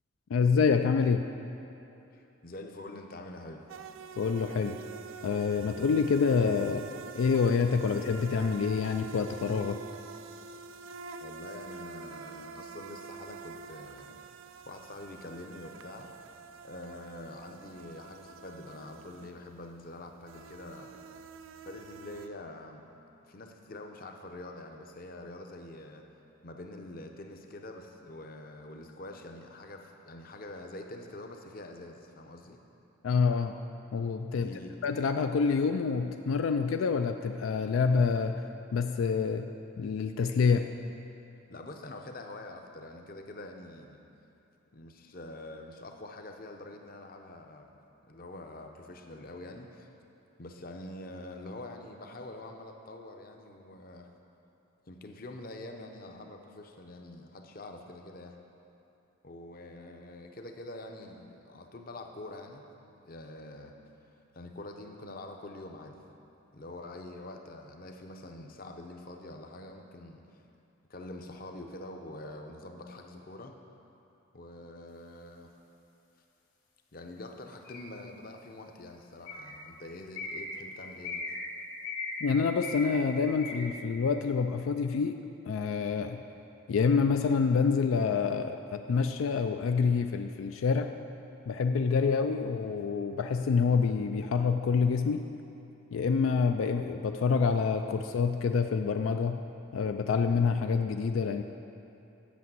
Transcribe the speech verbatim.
ازيك عامل ايه؟ زي الفل، انت عامل ايه يا حبيبي؟ بقول له حلو. أه ما تقول لي كده، ايه هواياتك ولا بتحب تعمل ايه يعني في وقت فراغك؟ والله انا اصلا لسه حالا كنت واحد صاحبي بيكلمني وبتاع. آه عندي حجز بادل، انا على طول ليه بحب انزل العب بادل كده. بادل دي اللي هي في ناس كتير قوي مش عارفه الرياضه يعني، بس هي رياضه زي ما بين التنس كده بس و- والسكواش، يعني حاجه في يعني حاجه زي التنس كده بس فيها ازاز، فاهم قصدي؟ اه اه. وبتحب دي بقى تلعبها كل يوم وبتتمرن وكده ولا بتبقى لعبة بس آه، للتسلية؟ لا بص، انا واخدها هوايه اكتر يعني، كده كده يعني. مش مش اقوى حاجه فيها لدرجه ان انا العبها اللي هو بروفيشنال قوي يعني. بس يعني آه، اللي هو يعني بحاول هو عمال اتطور يعني، ويمكن في يوم من الايام يعني العبها بروفيشنال، يعني محدش يعرف كده كده يعني. وكده كده يعني على طول بلعب كوره يعني. آه، يعني الكوره دي ممكن العبها كل يوم عادي. اللي هو اي وقت الاقي فيه مثلا ساعه بالليل فاضيه ولا حاجه، ممكن اكلم صحابي وكده و- ونظبط حجز كوره. و يعني دي اكتر حاجتين ب- بضيع فيهم وقت يعني الصراحه. يعني انت ايه ايه بتحب تعمل ايه انت؟ يعني انا بص، انا دايما في, ال... في الوقت اللي ببقى فاضي فيه، آه يا اما مثلا بنزل آه، اتمشى او اجري في ال... في الشارع. بحب الجري قوي وبحس ان هو بي... بيحرك كل جسمي. يا اما ب- بتفرج على كورسات كده في البرمجة، أه، بتعلم منها حاجات جديدة. لان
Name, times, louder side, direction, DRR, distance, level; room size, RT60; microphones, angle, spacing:
voice 1, 0.3-1.3 4.2-4.8 5.2-6.9 7.1-9.8 33.0-33.6 33.9-34.5 34.8-38.4 38.7-39.5 39.8-40.7 82.2-85.2 85.5-86.2 86.7-90.9 91.5-95.3 95.9-99.4 99.7-101.4, left 5 dB, 85° left, 6 dB, 0.4 m, -27 dB
voice 2, 2.1-3.7 11.2-14.2 14.7-16.1 16.6-21.0 21.6-22.9 23.2-26.0 26.4-32.6 34.4-34.7 41.5-44.0 44.7-47.7 48.0-49.9 50.4-54.1 54.9-58.4 59.2-62.7 63.0-63.7 64.3-66.0 66.5-70.3 70.9-73.6 74.3-75.5 76.9-81.4, left 2 dB, 45° left, 4 dB, 0.7 m, -45 dB
sound 1, 3.7-22.3, right 5 dB, 80° right, 0.4 m, -46 dB
sound 2, 77.7-77.8 79.3-79.5 80.2-80.5 81.0-81.4 81.8-82.1 82.6-82.9 83.4-83.6, left 3 dB, 60° left, 1.6 m, -37 dB
8.3 x 6.2 x 7.6 m, 2.8 s
head